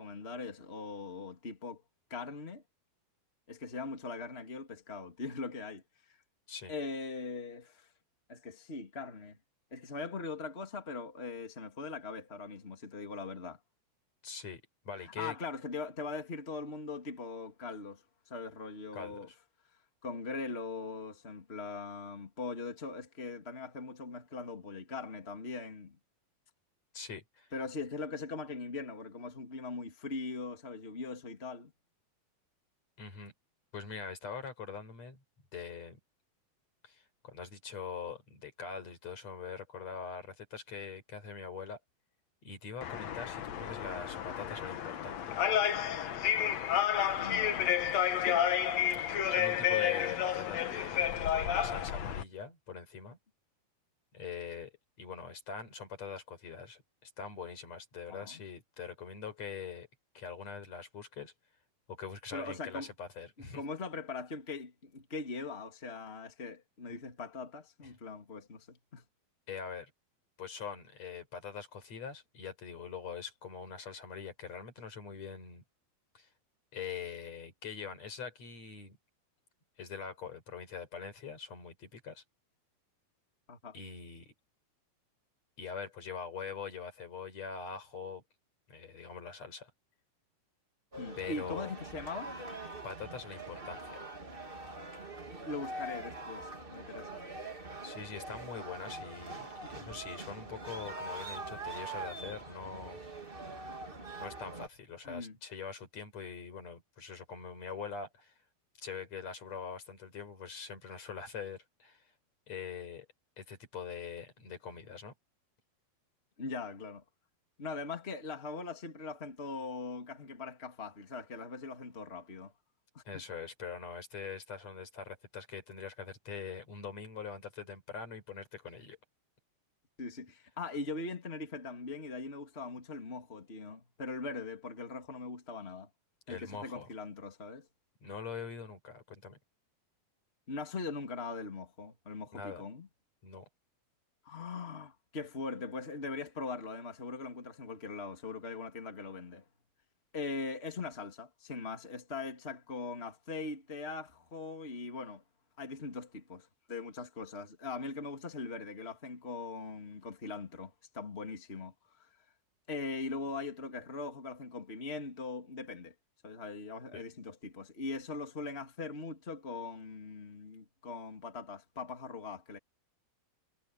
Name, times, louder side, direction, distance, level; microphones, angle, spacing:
voice 1, 0.0-1.8 2.1-2.6 3.5-5.8 6.1-6.2 6.7-7.9 8.3-9.4 9.7-13.6 15.2-19.3 20.0-26.0 27.5-31.7 47.2-47.8 48.2-48.4 58.1-58.4 62.3-62.9 63.5-69.0 83.5-83.8 91.0-92.3 95.4-97.2 99.6-99.9 105.0-105.4 116.4-117.0 117.6-122.5 122.9-123.2 130.0-135.9 136.3-137.7 140.5-142.9 144.2-149.4 150.1-155.2 155.6-161.7 162.7-165.9 166.2-172.6, left 4 dB, 15° left, 2.6 m, -41 dB
voice 2, 14.2-15.4 18.9-19.2 26.9-27.5 33.0-33.3 33.7-35.2 35.5-36.0 36.8-41.8 42.4-45.4 49.0-53.2 54.1-54.7 55.0-59.9 60.1-61.3 61.9-63.6 66.9-67.0 69.5-69.9 70.4-75.6 76.1-76.3 76.7-79.0 79.8-82.2 83.7-84.3 85.6-88.2 88.7-89.7 91.2-91.7 92.8-94.0 97.8-103.0 104.2-108.3 108.8-112.0 112.5-113.1 113.4-115.1 123.1-129.0 136.3-136.9 138.0-139.4 142.3-142.6 143.2-143.5 166.9-167.0, left 6 dB, 40° left, 5.9 m, -43 dB
sound 1, 42.8-52.2, left 10 dB, 65° left, 1.7 m, -31 dB
sound 2, 90.9-104.7, right 2 dB, 20° right, 1.4 m, -43 dB
omnidirectional pair, 4.8 m